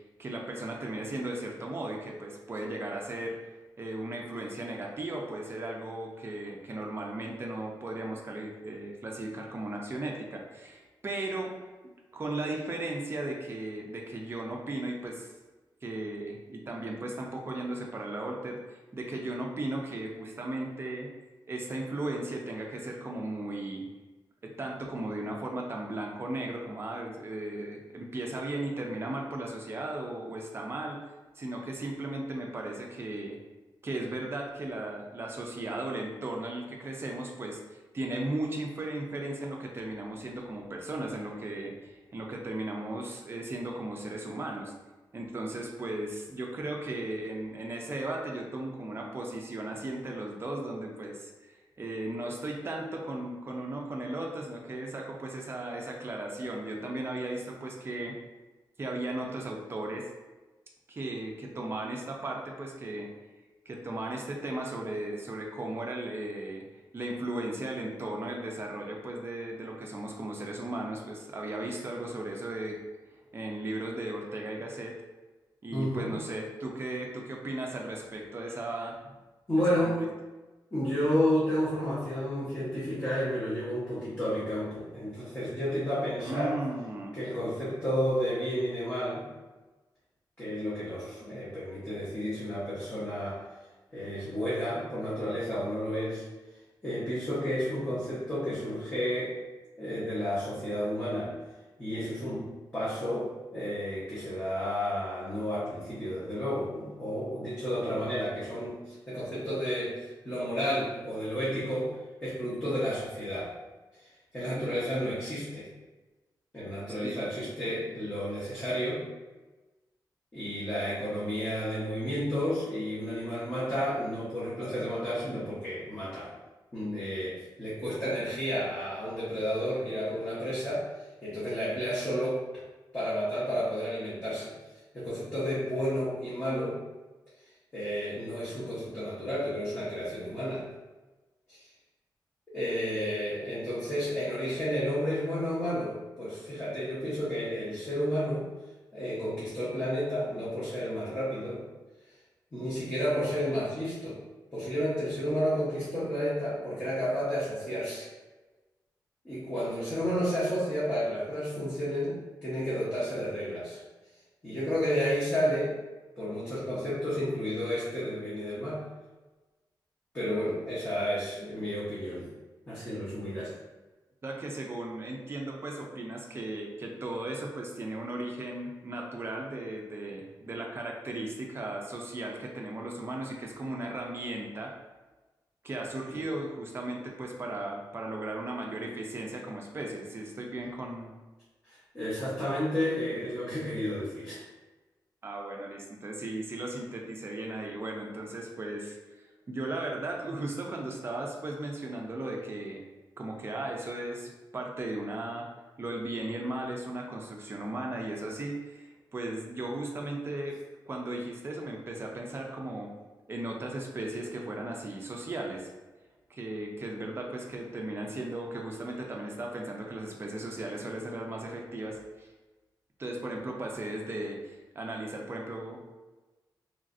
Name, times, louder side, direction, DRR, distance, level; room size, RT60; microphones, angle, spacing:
voice 1, 0.2-3.4 3.8-11.7 12.1-15.3 15.8-21.1 21.5-23.8 24.4-31.0 31.4-33.4 33.8-37.6 37.9-44.7 45.1-51.3 51.8-58.2 58.8-60.1 60.9-63.1 63.7-66.6 66.9-72.8 73.3-75.0 75.6-79.1 79.5-79.9 86.2-87.1 114.5-114.7 117.0-117.3 174.2-184.7 185.6-191.1 195.2-199.0 199.5-202.8 203.2-205.4 205.8-210.6 210.9-212.9 213.3-215.7 216.3-222.3 223.0-225.8, right 1 dB, 30° right, 0 dB, 0.4 m, -36 dB
voice 2, 75.7-76.2 79.5-80.0 80.7-86.5 87.1-89.3 90.4-93.4 93.9-96.2 96.8-99.3 99.8-101.3 101.8-111.9 112.2-113.5 114.0-115.7 116.5-119.1 120.3-126.3 126.7-130.9 131.2-132.4 132.9-134.5 134.9-136.8 137.7-140.6 141.5-141.7 142.5-148.5 148.9-151.6 152.5-154.2 154.5-158.1 159.2-163.8 164.4-165.7 166.2-168.8 170.1-172.3 172.7-173.5 186.1-186.2 191.7-194.4, equal, 25° left, -11 dB, 0.8 m, -31 dB
3.1 x 2.5 x 2.5 m, 1.2 s
wide cardioid pair, 165°, 8 cm